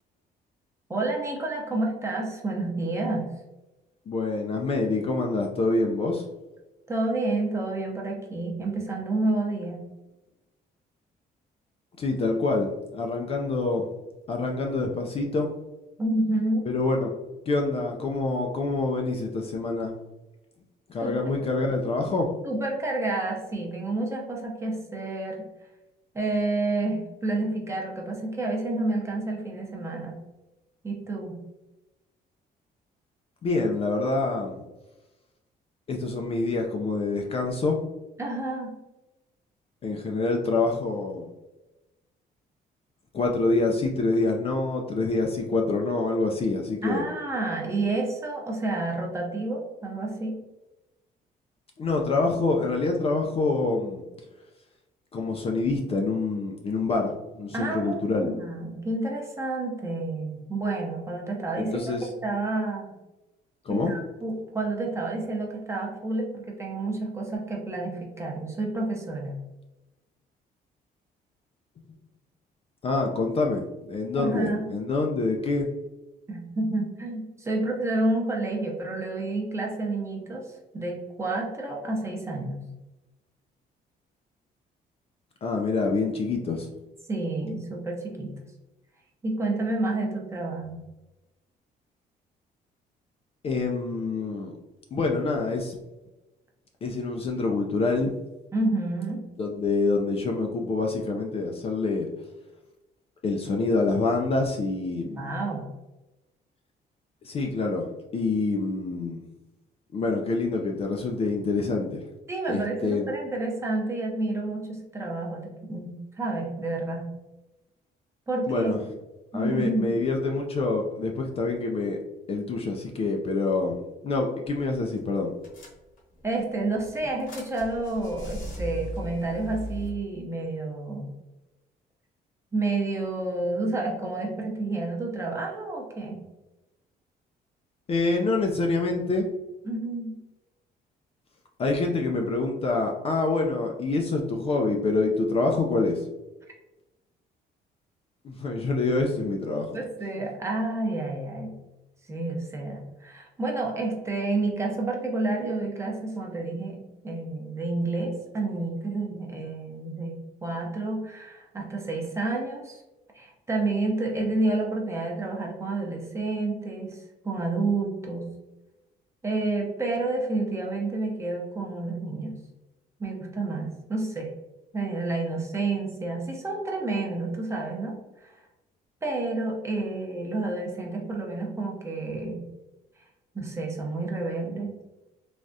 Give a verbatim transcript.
Hola Nicolás, ¿cómo estás? Buenos días. Buenas, Mary, ¿cómo andás? ¿Todo bien vos? Todo bien, todo bien por aquí, empezando un nuevo día. Sí, tal cual, arrancando, arrancando despacito, Ujú. pero bueno, ¿qué onda? ¿Cómo, cómo venís esta semana? ¿Carga, muy Súper, cargada de trabajo? súper cargada, sí, tengo muchas cosas que hacer, eh, planificar. Lo que pasa es que a veces no me alcanza el fin de semana. ¿Y tú? Bien, la verdad, estos son mis días como de descanso. Ajá. En general trabajo cuatro días sí, tres días no, tres días sí, cuatro no, algo así, así que... Ah, y eso, o sea, rotativo, algo así. No, trabajo, en realidad trabajo como sonidista en un, en un bar, en un centro Ah, cultural. qué interesante. Bueno, cuando te estaba diciendo que Entonces, estaba Que estaba ¿cómo? fu- Cuando te estaba diciendo que estaba full es porque tengo muchas cosas que planificar. Yo soy profesora. Ah, contame, ¿en dónde? Ajá. ¿En dónde? ¿De qué? Soy profesora en un colegio, pero le doy clase a niñitos de cuatro a seis años. Ah, mira, bien chiquitos. Sí, súper chiquitos. Y cuéntame más de tu trabajo. Em, bueno, nada, es, es en un centro cultural Ujú. donde, donde yo me ocupo básicamente de hacerle el sonido a las bandas y... Wow. Sí, claro. Y mm, bueno, qué lindo que te resulte interesante. Sí, me parece súper Este, interesante y admiro mucho ese trabajo, te- ¿sabes? De verdad. Porque, bueno, a mí me, me ujú. divierte mucho, después está bien que me... el tuyo, así que, pero... No, ¿qué me ibas a decir? Perdón. Este, no sé, ¿has escuchado este, comentarios así medio, medio, tú sabes, como desprestigiando tu trabajo o qué? Eh, no necesariamente. Ujú. Hay gente que me pregunta, ah, bueno, y eso es tu hobby, pero ¿y tu trabajo cuál es? Yo le digo, eso es mi O trabajo. sea, ay, ay, ay. Sí, o sea. Bueno, este, en mi caso particular, yo doy clases, como te dije, eh, de inglés a niñitos eh, de cuatro hasta seis años. También he, te- he tenido la oportunidad de trabajar con adolescentes, con adultos, eh, pero definitivamente me quedo con los niños. Me gusta más, no sé, eh, la inocencia. Sí son tremendos, tú sabes, ¿no? Pero eh, los adolescentes por lo menos como que, no sé, son muy rebeldes.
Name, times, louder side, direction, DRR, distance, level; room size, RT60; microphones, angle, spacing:
voice 1, 0.9-3.3 6.9-9.8 16.0-16.6 21.0-21.2 22.4-25.4 26.1-30.2 30.8-31.4 38.2-38.7 46.8-50.3 57.5-61.8 62.2-62.9 63.7-69.4 74.2-74.7 76.3-80.5 80.7-82.6 87.1-88.3 89.2-90.8 98.5-99.2 105.2-105.7 112.3-117.1 118.3-118.8 119.3-119.9 126.2-131.1 132.5-136.2 139.7-140.1 149.7-151.5 152.1-156.8 157.0-162.8 163.1-167.0 167.2-168.3 169.2-172.4 173.0-174.3 174.7-178.0 178.2-178.3 179.0-182.5 183.3-184.7, right 2 dB, 15° right, -1 dB, 0.6 m, -29 dB
voice 2, 4.1-6.3 12.0-13.9 14.3-15.5 16.7-17.1 17.5-19.9 20.9-22.3 33.4-34.6 35.9-37.8 39.8-41.3 43.1-47.0 51.8-54.0 55.1-58.3 61.6-62.1 63.7-63.9 72.8-75.7 85.4-86.7 93.4-94.5 94.9-95.8 96.8-98.1 99.4-102.1 103.2-105.3 107.2-107.9 108.1-109.2 109.9-112.0 112.5-113.1 118.5-118.8 119.3-122.0 122.3-123.8 124.0-125.3 137.9-139.3 141.6-146.0 148.2-149.7, left 3 dB, 35° left, 2 dB, 0.4 m, -26 dB
sound 1, 124.6-124.7 125.0-125.1 125.4-126.2 126.7-129.9, left 1 dB, 55° left, 1.0 m, -38 dB
3.3 x 2.3 x 2.6 m, 1.0 s
cardioid pair, 120°, 17 cm